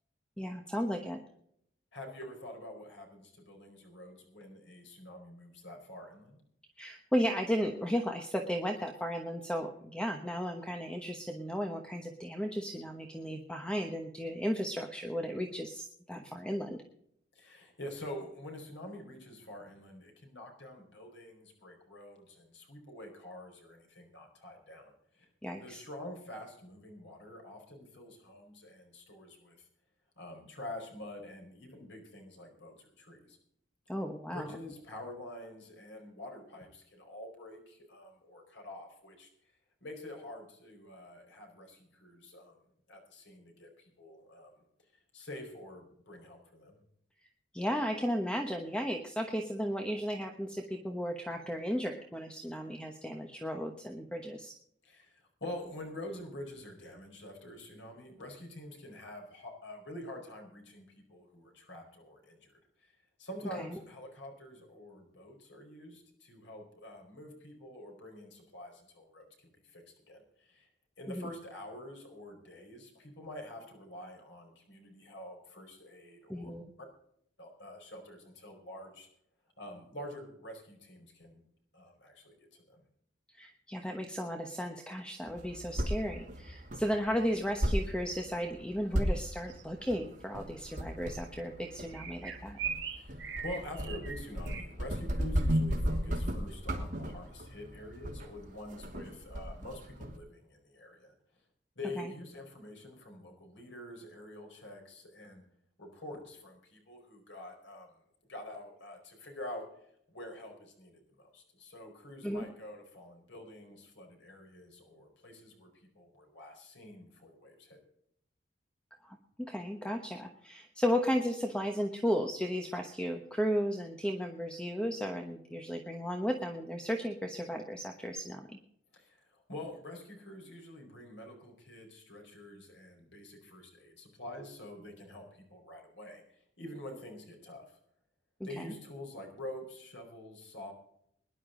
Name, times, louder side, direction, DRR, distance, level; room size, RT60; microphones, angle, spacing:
voice 1, 0.4-1.2 6.8-16.8 25.4-25.8 33.9-34.5 47.5-54.5 63.5-63.8 71.1-71.3 76.3-76.6 83.3-92.6 102.0-102.1 112.2-112.4 119.0-128.6 138.6-138.7, equal, 5° left, 4 dB, 1.1 m, -34 dB
voice 2, 1.9-6.4 17.3-25.3 25.6-29.7 30.2-33.4 34.3-39.3 39.8-42.6 42.9-44.6 45.1-46.8 54.8-62.9 63.2-70.7 71.0-76.5 76.8-76.9 77.4-79.1 79.6-81.4 81.7-82.8 93.0-101.1 101.8-105.4 105.8-107.9 108.3-109.7 110.1-117.8 128.9-137.8 138.4-140.7, left 1 dB, 75° left, 3 dB, 4.7 m, -47 dB
sound 1, 85.2-100.2, equal, 45° right, 2.9 m, -36 dB
sound 2, 89.3-89.6 91.9-94.6, right 7 dB, 75° right, 4.0 m, -40 dB
21.5 x 11.0 x 3.8 m, 0.70 s
head